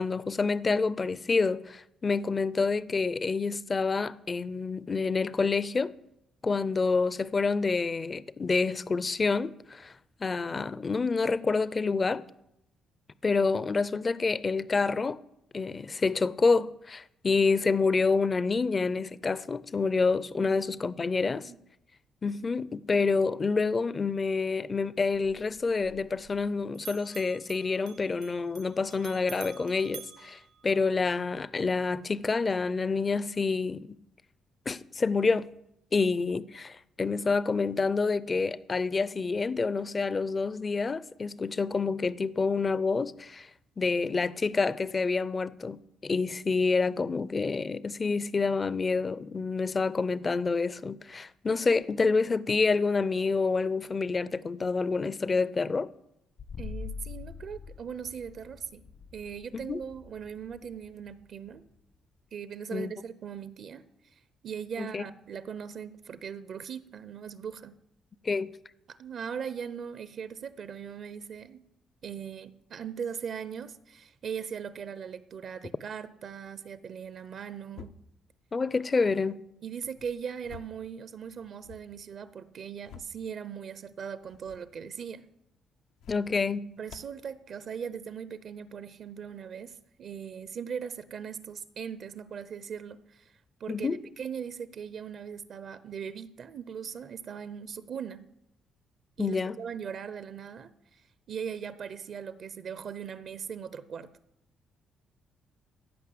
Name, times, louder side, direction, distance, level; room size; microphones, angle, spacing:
voice 1, 0.0-5.9 6.4-9.9 10.2-12.2 13.2-15.2 15.5-21.5 22.2-33.9 34.7-35.5 35.9-43.5 43.8-55.9 59.7-59.8 62.7-62.9 64.8-65.0 68.2-68.5 78.5-79.4 86.1-86.7 93.7-94.0 99.2-99.6, left 4 dB, 30° left, 0.5 m, -28 dB
Bell, 25.1-26.5 26.7-31.2, right 9 dB, 85° right, 1.0 m, -50 dB
sound 1, 56.4-62.0, left 6 dB, 65° left, 1.4 m, -44 dB
voice 2, 56.6-58.8 59.1-61.7 62.3-64.1 64.4-67.8 68.9-71.6 72.0-78.0 79.6-85.2 86.8-93.3 93.6-93.9 94.2-98.3 99.2-101.0 101.3-104.1, right 7 dB, 60° right, 0.7 m, -39 dB
sound 2, 77.7-78.2 79.8-80.9 81.2-81.9 82.5-83.2 84.2-84.7 85.9-86.4 86.8-87.2, left 7 dB, 85° left, 0.7 m, -50 dB
15.5 x 5.4 x 8.5 m
cardioid pair, 90°, 0 cm